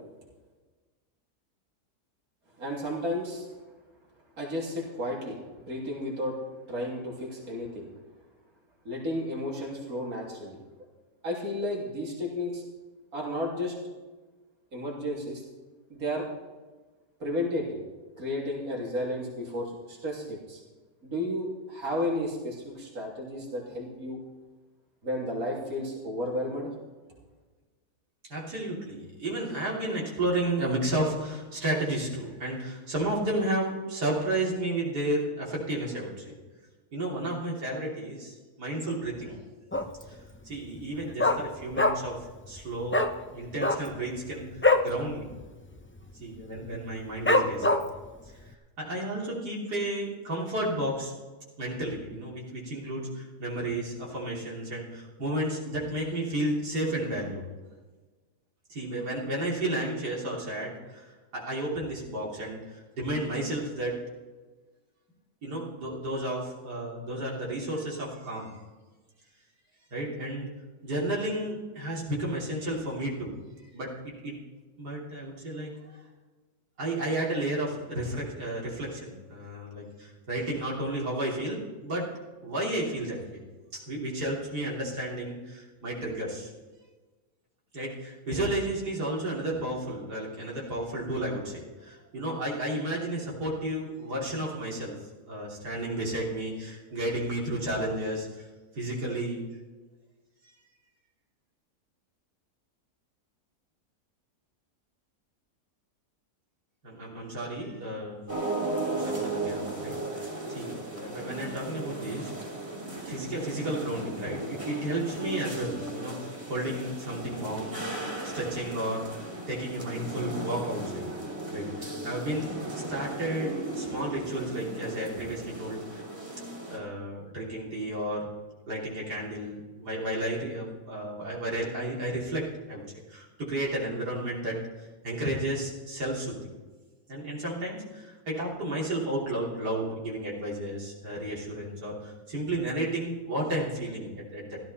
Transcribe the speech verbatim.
And sometimes I just sit quietly, breathing without trying to fix anything, letting emotions flow naturally. I feel like these techniques are not just emergencies, they are preventative, creating a resilience before stress hits. Do you have any specific strategies that help you when the life feels overwhelmed? Absolutely. Even I have been exploring a mix of strategies too, and some of them have surprised me with their effectiveness, I would say. You know, one of my favorite is mindful breathing. See, even just a few minutes of slow, intentional breaths can ground me. See, when, when my mind is racing. I, I also keep a comfort box mentally, you know, which, which includes memories, affirmations, and moments that make me feel safe and valued. See, when, when I feel anxious or sad, I, I open this box and remind myself that you know th- those of uh, those are the resources of calm, right? And journaling has become essential for me too. But it, it but I would say like I, I add a layer of reflect, uh, reflection, uh, like writing not only how I feel, but why I feel that way, whi- which helps me understanding my triggers. Right? Visualization is also another powerful, uh, like another powerful tool, I would say. You know, I, I imagine a supportive version of myself uh, standing beside me, guiding me through challenges, physically. I'm, I'm, I'm sorry. Uh, yeah, right. See, when when I'm talking about this, physical physical grounding, right? It, it helps me as well. You know, holding something warm, stretching, or taking a mindful walk outside. Right? I've been started small rituals like as I previously told, uh, drinking tea or lighting a candle while, while I re- uh, uh, while I, I, I reflect. I would say to create an environment that encourages self-soothing. And, and sometimes I talk to myself out loud, loud giving advices, uh, reassurance, or simply narrating what I'm feeling at, at that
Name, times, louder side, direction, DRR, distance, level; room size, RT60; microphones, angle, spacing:
voice 1, 2.6-3.5 4.4-6.4 6.7-7.9 8.8-10.6 11.2-12.6 13.1-13.7 14.7-15.4 15.9-16.2 17.2-17.8 18.2-20.6 21.0-24.2 25.0-26.7, left 1 dB, 65° right, -4 dB, 3.5 m, -33 dB
voice 2, 28.2-36.4 36.9-39.4 40.4-44.5 44.8-45.3 46.2-47.8 48.3-48.4 48.8-51.1 51.6-57.4 58.7-64.0 65.4-68.5 69.9-70.5 70.8-73.4 73.7-74.3 74.8-75.7 76.8-82.1 82.4-83.4 83.7-86.5 87.7-95.0 95.3-98.5 98.7-99.4 106.8-108.2 108.8-112.3 112.9-117.8 118.2-121.1 121.5-126.0 126.7-128.3 128.7-132.8 133.1-136.5 137.1-144.6, right 1 dB, 85° right, -4 dB, 3.7 m, -32 dB
Dog, 39.7-40.1 40.4-40.5 40.8-42.2 42.5-42.6 42.9-43.1 43.5-44.9 45.3-45.5 45.7-46.1 46.6-46.7 47.3-48.1 48.5-48.6, left 2 dB, 15° left, 0.3 m, -24 dB
sound 1, 108.3-126.8, right 2 dB, 20° right, 3.1 m, -36 dB
15.5 x 14.0 x 4.3 m, 1.3 s
omnidirectional pair, 1.7 m